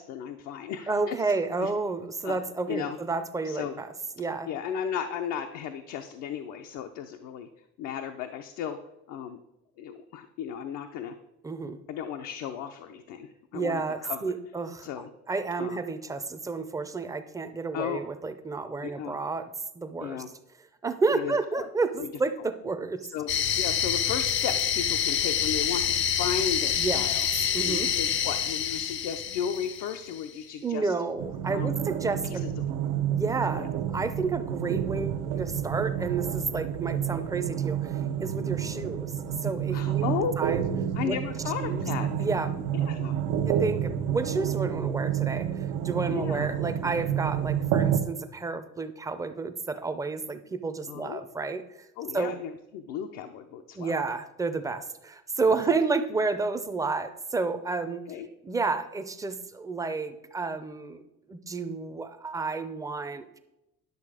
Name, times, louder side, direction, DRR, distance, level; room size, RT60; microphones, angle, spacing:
voice 1, 0.0-1.1 1.6-1.7 2.2-2.4 2.7-3.0 3.4-3.8 4.5-7.5 7.8-8.8 9.1-9.4 9.8-11.1 11.9-14.3 14.8-15.1 15.6-15.8 17.7-18.0 18.8-19.2 20.0-20.3 21.1-21.7 22.0-22.1 23.1-23.3 23.6-27.3 27.6-30.9 31.5-31.8 32.2-32.7 33.6-33.7 39.7-40.3 40.9-42.1 42.7-43.2 46.1-46.5 50.9-51.2 52.0-54.0 55.7-55.8 58.1-58.3, left 8 dB, 75° left, 6 dB, 0.7 m, -35 dB
voice 2, 0.9-3.9 4.2-4.5 11.4-11.8 13.5-14.9 15.3-20.2 20.8-23.0 26.8-27.0 27.5-27.9 30.6-32.5 33.0-33.7 33.9-40.7 41.0-41.2 41.6-41.9 42.2-42.6 43.5-51.7 52.1-52.3 53.7-58.0 58.4-61.0 61.3-63.4, right 4 dB, 10° right, 9 dB, 0.5 m, -31 dB
sound 1, 23.3-30.2, left 9 dB, 40° left, 0.5 m, -27 dB
sound 2, 31.2-48.0, right 9 dB, 85° right, 0.9 m, -29 dB
10.5 x 6.6 x 4.9 m, 0.91 s
cardioid pair, 155°, 29 cm